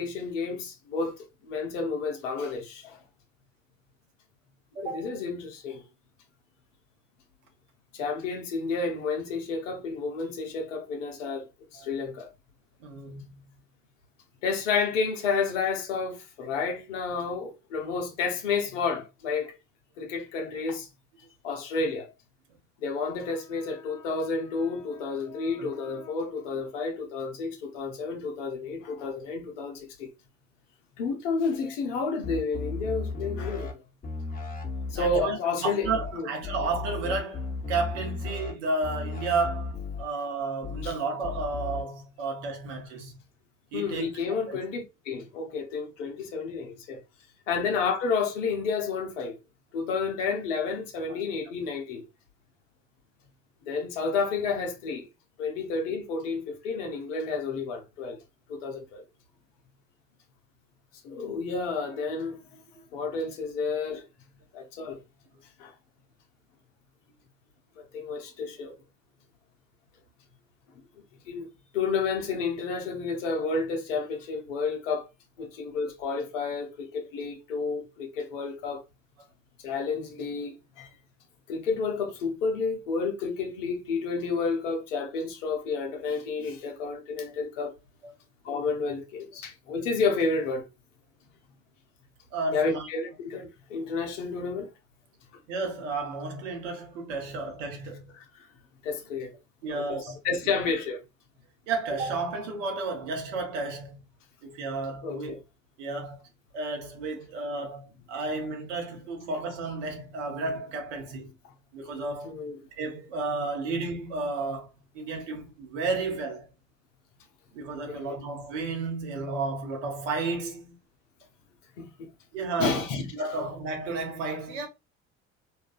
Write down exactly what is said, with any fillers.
Asian Games, both men's and women's Bangladesh. This is interesting. Champions India in Men's Asia Cup, in Women's Asia Cup winners are Sri Lanka. Mm. Test rankings has as of right now the most test matches won by cricket countries Australia. They won the test match at two thousand two, two thousand three, two thousand four, two thousand five, two thousand six, two thousand seven, two thousand eight, two thousand nine, two thousand sixteen. twenty sixteen, how did they win? India was playing well. So actually, Australia. After, actually, after Virat captaincy, the India uh, won a lot of uh, test matches. He, hmm, he came on twenty fifteen. Okay, I think twenty seventeen, I guess. Yeah. And then after Australia, India's won five. twenty ten, eleven, seventeen, eighteen, nineteen. Then South Africa has three. twenty thirteen, fourteen, fifteen, and England has only one. twelve. twenty twelve. So yeah, then what else is there? That's all. Nothing much to show. In tournaments in international cricket are World Test Championship, World Cup, which includes qualifier, Cricket League Two, Cricket World Cup, Challenge League, Cricket World Cup Super League, World Cricket League, T Twenty World Cup, Champions Trophy, Under Nineteen, Intercontinental Cup, Commonwealth Games. Which is your favorite one? Uh, you have a favorite inter- international tournament? Yes, I'm mostly interested to test uh, test. Test cricket. Yes. Test championship. Yeah, test championship, whatever, just for test. If you are okay. With, yeah, it's with. Uh, I'm interested to focus on next uh, Virat captaincy because of mm-hmm. a uh, leading uh, Indian team very well because of a lot of wins, a lot of, lot of fights. Yeah, lot of neck to neck fights. Yeah.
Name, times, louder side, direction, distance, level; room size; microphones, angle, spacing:
voice 1, 0.0-3.0 4.8-5.8 7.9-12.3 14.4-19.5 20.0-20.9 21.4-22.1 22.8-30.1 31.0-33.7 34.9-36.3 40.8-40.9 43.7-47.0 47.5-49.4 49.7-52.0 53.6-55.1 55.4-58.2 58.5-59.0 61.0-62.4 62.9-64.0 64.5-65.0 65.6-65.7 67.8-68.7 71.3-75.1 75.4-78.8 79.6-80.9 81.5-87.7 88.4-90.7 92.5-94.7 98.2-98.5 98.8-99.3 99.7-99.8 100.2-101.0 105.0-105.4 112.2-112.6 117.8-118.2 121.8-122.1 122.6-123.1, left 4 dB, 75° left, 0.8 m, -31 dB
voice 2, 4.7-5.2 11.8-11.9 12.8-13.2 25.6-25.7 34.9-43.2 43.7-44.6 51.1-51.2 92.3-92.9 95.5-98.1 99.6-100.2 100.5-100.6 101.7-104.0 104.4-105.4 105.8-106.2 106.5-111.3 111.7-112.3 112.8-114.7 114.9-116.5 117.5-120.8 122.3-122.8 123.1-124.7, right 3 dB, 70° right, 0.9 m, -32 dB
sound 1, 32.2-33.7 34.0-35.2 35.8-36.1 36.4-38.5 38.8-40.0 40.6-40.9 41.2-41.8, left 4 dB, 20° left, 0.9 m, -35 dB
2.6 x 2.3 x 2.4 m
hypercardioid pair, 60°, 37 cm